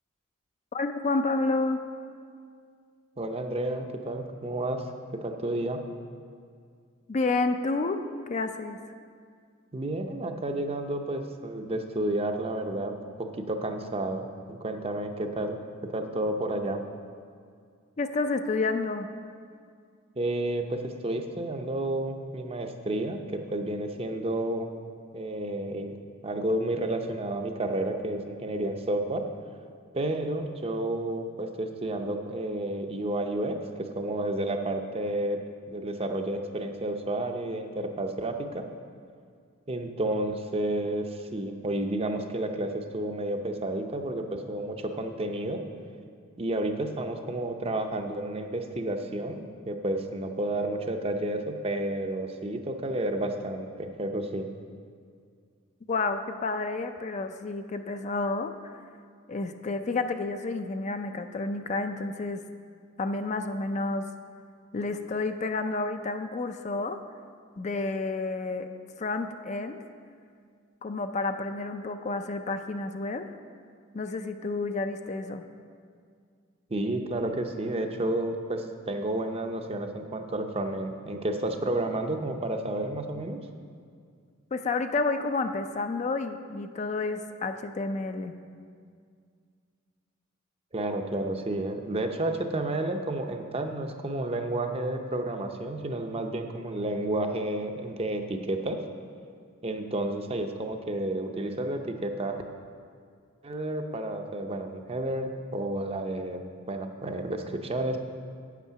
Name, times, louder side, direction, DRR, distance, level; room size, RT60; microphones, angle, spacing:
voice 1, 0.7-1.8 7.1-8.0 8.3-8.8 18.0-19.1 55.9-58.5 59.3-62.4 63.0-64.1 64.7-67.0 67.6-68.7 69.0-69.8 70.8-73.3 73.9-75.4 84.5-88.3, left 3 dB, 35° left, 7 dB, 0.4 m, -30 dB
voice 2, 3.2-4.9 5.1-5.8 9.7-14.3 14.6-15.6 15.9-16.8 20.2-24.7 25.1-26.0 26.2-29.3 29.9-35.4 35.7-38.7 39.7-45.6 46.4-54.5 76.7-83.4 90.7-98.8 99.6-102.4 103.4-106.4 106.7-108.0, right 1 dB, 30° right, 5 dB, 0.6 m, -31 dB
8.2 x 8.1 x 5.8 m, 2.2 s
head